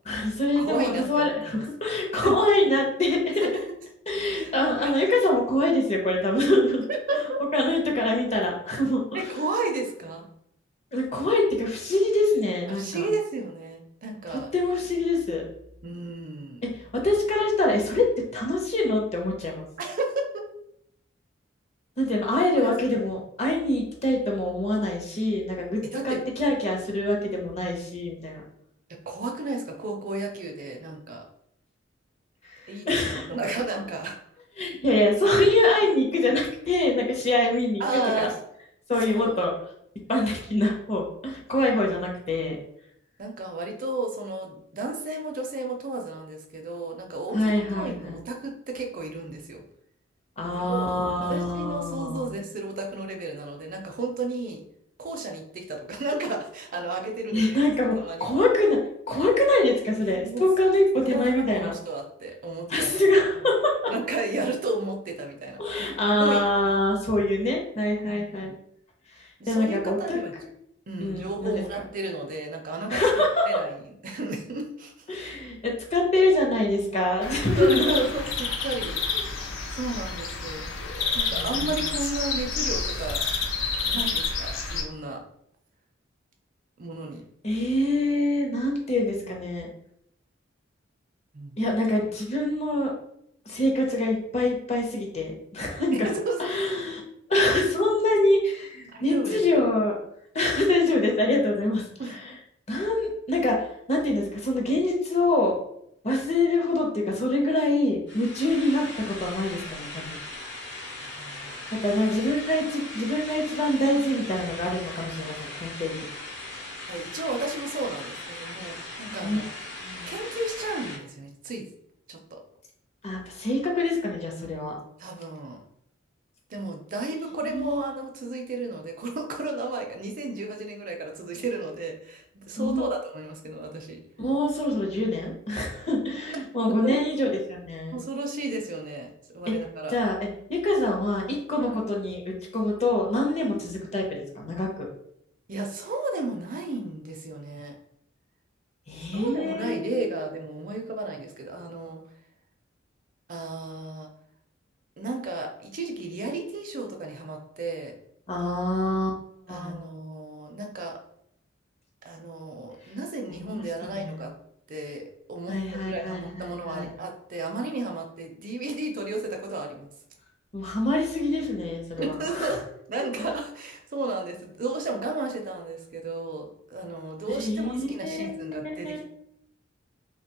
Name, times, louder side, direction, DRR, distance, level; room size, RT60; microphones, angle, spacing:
voice 1, 0.0-3.5 4.1-6.9 7.5-9.2 10.9-13.1 14.5-15.4 16.7-18.0 18.3-19.7 22.0-28.4 32.5-32.6 32.9-33.3 34.6-38.3 38.9-39.5 40.1-42.6 47.3-48.2 50.4-52.3 57.3-58.8 59.1-61.7 62.7-63.9 65.6-68.5 69.5-70.2 71.0-71.6 72.9-73.5 75.1-78.0 79.1-79.2 81.3-81.8 87.4-89.7 91.6-92.9 93.5-96.1 96.4-97.0 97.3-99.9 100.3-102.3 102.7-105.5 106.0-110.2 111.8-116.0 119.2-119.4 119.8-120.1 123.0-124.7 127.4-127.8 132.6-132.9 134.2-138.0 139.5-139.6 139.9-144.9 148.9-150.1 158.3-159.2 159.5-159.8 163.3-164.2 165.5-166.9 170.5-172.5 177.3-179.0, left 1 dB, 35° left, 0 dB, 0.6 m, -25 dB
voice 2, 0.6-1.6 2.2-2.4 3.4-3.6 4.3-4.9 6.9-7.4 8.4-8.5 9.1-10.2 12.7-14.5 15.8-16.6 19.8-20.4 22.5-23.0 25.8-26.2 28.9-31.2 32.7-34.2 37.8-38.3 39.0-39.4 43.2-47.4 47.7-49.6 50.4-54.6 55.0-57.6 57.9-58.3 60.1-60.4 61.0-63.0 63.3-63.5 63.9-66.5 68.0-68.5 69.4-70.3 70.9-73.0 73.5-73.7 74.0-74.9 77.6-79.0 79.7-80.7 81.1-83.2 83.8-85.2 86.8-87.2 91.3-91.6 95.9-96.6 98.9-99.4 102.0-102.1 111.0-111.7 116.9-119.5 120.1-121.7 122.1-122.2 125.0-125.6 126.5-134.0 136.7-137.0 137.9-139.9 141.6-141.8 145.5-147.8 149.1-152.0 153.3-154.1 155.0-157.9 159.5-161.0 162.0-164.3 164.7-165.0 165.3-165.6 165.9-169.9 172.0-172.6 172.9-179.0, right 2 dB, 45° right, 3 dB, 0.5 m, -33 dB
Dawn chorus distant ocean, 77.2-84.8, left 4 dB, 80° left, 0.5 m, -29 dB
sound 1, 108.1-121.0, left 2 dB, 60° left, 0.9 m, -39 dB
2.7 x 2.2 x 2.9 m, 0.72 s
head